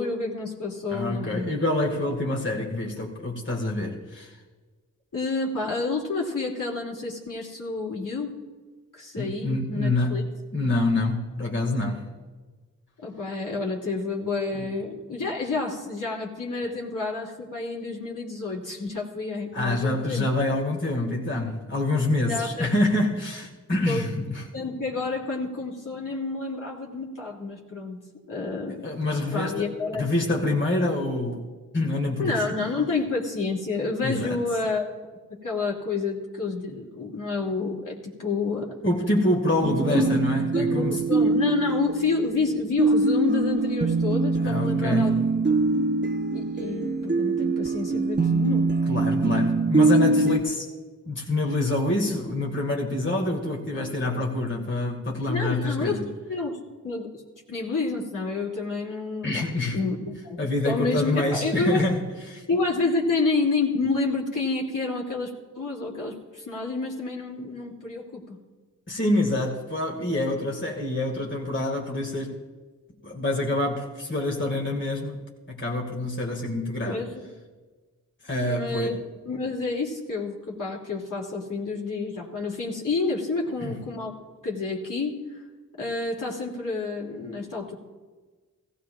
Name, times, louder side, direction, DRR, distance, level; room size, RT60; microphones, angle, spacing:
voice 1, 0.0-1.5 5.1-8.4 8.9-10.2 13.0-20.3 22.3-22.7 23.9-24.0 24.5-28.0 28.3-28.8 29.3-30.1 32.2-34.8 35.4-38.7 39.9-40.2 40.5-45.2 46.3-49.5 55.3-57.1 57.5-59.4 59.7-60.0 60.2-60.4 60.6-61.8 62.5-68.4 76.9-77.3 78.4-85.2 85.8-87.7, left 3 dB, 60° left, -3 dB, 2.9 m, -29 dB
voice 2, 0.9-4.4 9.2-10.3 10.5-12.1 14.5-14.6 19.5-24.4 28.8-32.4 34.0-34.4 38.8-41.0 44.4-45.1 48.9-50.7 51.1-56.1 59.2-60.0 60.4-62.4 68.9-72.4 73.0-75.2 75.5-77.0 78.2-79.0 83.6-83.8, left 2 dB, 30° left, -1 dB, 2.2 m, -26 dB
sound 1, 39.6-50.4, right 3 dB, 30° right, 1.1 m, -23 dB
16.5 x 15.0 x 2.5 m, 1.4 s
cardioid pair, 40°, 36 cm